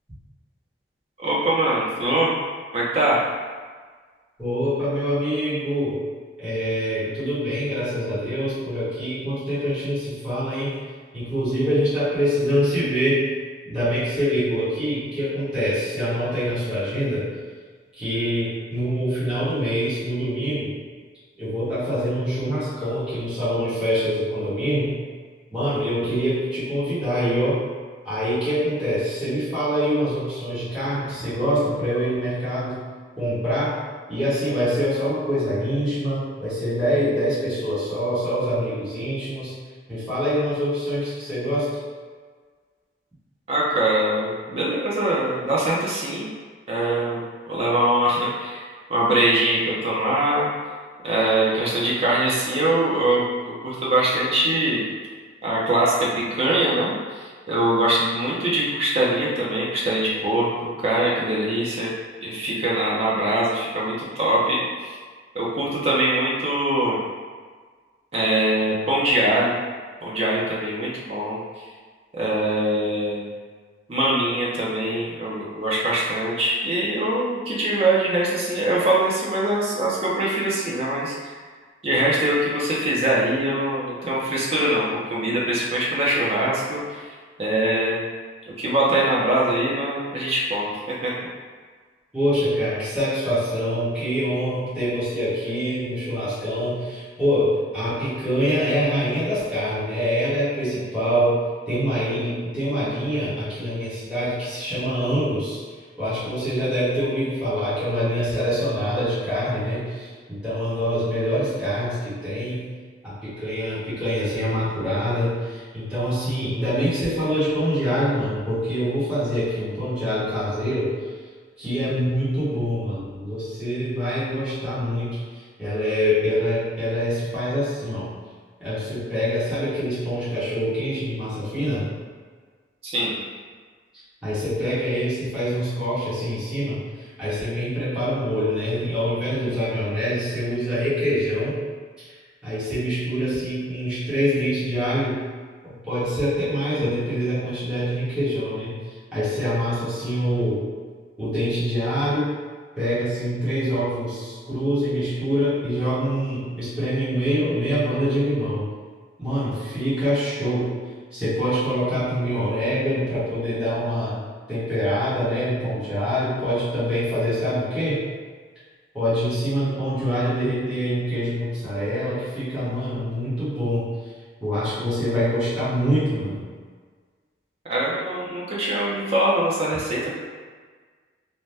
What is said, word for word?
Opa, mano, tudo bom? Como é que tá? Opa, meu amigo, é, tudo bem, graças a Deus, por aqui. Quanto tempo a gente não se fala, hein? Inclusive, a gente está precisando se ver. Ainda bem que você ligou aqui. O que acontece? Você anota aí na sua agenda que no final do mês, no domingo, eu vou estar fazendo um churrascão aqui no salão de festas do condomínio. Mano, eu queria te convidar aí, ó. Aí o que acontece? Você me fala aí umas opções de carne que você gosta para eu ir no mercado comprar. E assim, vai ser só uma coisa íntima, vai ser dez dez pessoas só, só os amigos íntimos. Me fala aí umas opções que você gosta. Ah, cara, beleza, dá certo sim. É, vou levar uma, uma brejinha pra tomar. É, questão de carne, assim, eu, eu, eu curto bastante a clássica picanha, né? Eu gosto muito de costelinha também, costelinha de porco. Cara, que delícia. E fica na, na brasa, fica muito top. Eu curto também muito é, pão de alho. Pão de alho também, muito bom. É, Maminha também, eu gosto bastante. E o que tiver de resto, assim, eu falo assim, mas as, as que eu prefiro assim, né? Mas de resto, é o que você fizer aí, eu não, não tenho frescura não. Comida, principalmente quando é churrasco, é, o que botar aí na brasa aí, né, a gente come. Poxa, cara, que satisfação, que honra ter você aqui no churrascão. Pô, a picanha é a rainha das carnes, né? Ela é a principal. Tem uma, ilha- tem uma linha aqui na minha cidade que se chama Angus. Eu acho que você já deve ter ouvido falar que é uma linha selecionada de carne, né? Então, é uma das melhores carnes que tem, a picanha, picanhazinha maturada. Então, assim, ainda bem que você falou de pão de alho, mano, porque eu vou fazer aqui um pão de alho caseiro que é muito bom, mano. Você vai gostar muito. Ela é, ela é, ela é- se faz assim, ó. Aí você pega, sabe aqueles pão de cachorro quente de massa fina? Sim. Aí você pega ele, você faz uns cortes assim em cima, aí você vem e prepara o molho, né? E ao invés de usar maionese, você usa requeijão, aí você mistura assim com uns três dentes de alho, pode ser até mais, a depender da quantidade de requeijão, né? Aí você amassa assim o, o dente de alho, pega assim três ovos crus e mistura e joga um, espreme meio, meia banda de limão. Mano, fica show. Você pode colocar também orégano para poder dar uma temperada, né, no pão de alho. Pode também fazer, sabe o quê? Pode em cima do pão de alho derreter aí um queijo mussarela que fica, mano, muito bom. Eu acho que você vai gostar muito, mano. Cara, eu nu- nunca tinha ouvido falar não dessa receita.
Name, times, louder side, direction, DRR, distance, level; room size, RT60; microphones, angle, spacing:
voice 1, 1.2-2.3 2.7-3.2 43.5-46.3 46.7-47.2 47.5-48.6 48.9-50.5 51.0-54.8 55.4-61.9 62.2-65.0 65.3-67.0 68.1-69.5 70.0-71.7 72.1-73.3 73.9-81.3 81.8-87.0 87.4-88.0 88.5-91.1 132.8-133.2 177.7-180.1, right 1 dB, 35° right, -6 dB, 0.6 m, -23 dB
voice 2, 4.4-6.0 6.4-10.7 11.1-13.2 13.6-17.3 18.0-20.7 21.4-25.0 25.5-27.6 28.0-32.8 33.2-33.7 34.1-39.5 39.9-41.7 92.1-105.6 106.0-112.7 113.0-120.9 121.6-128.1 128.6-131.8 134.2-141.6 142.0-142.1 142.4-145.2 145.9-148.8 149.1-150.6 151.2-152.3 152.8-158.7 159.2-160.7 161.1-164.2 164.5-168.0 168.9-173.9 174.4-176.4, equal, 5° right, -14 dB, 1.0 m, -25 dB
2.7 x 2.2 x 3.3 m, 1.5 s
head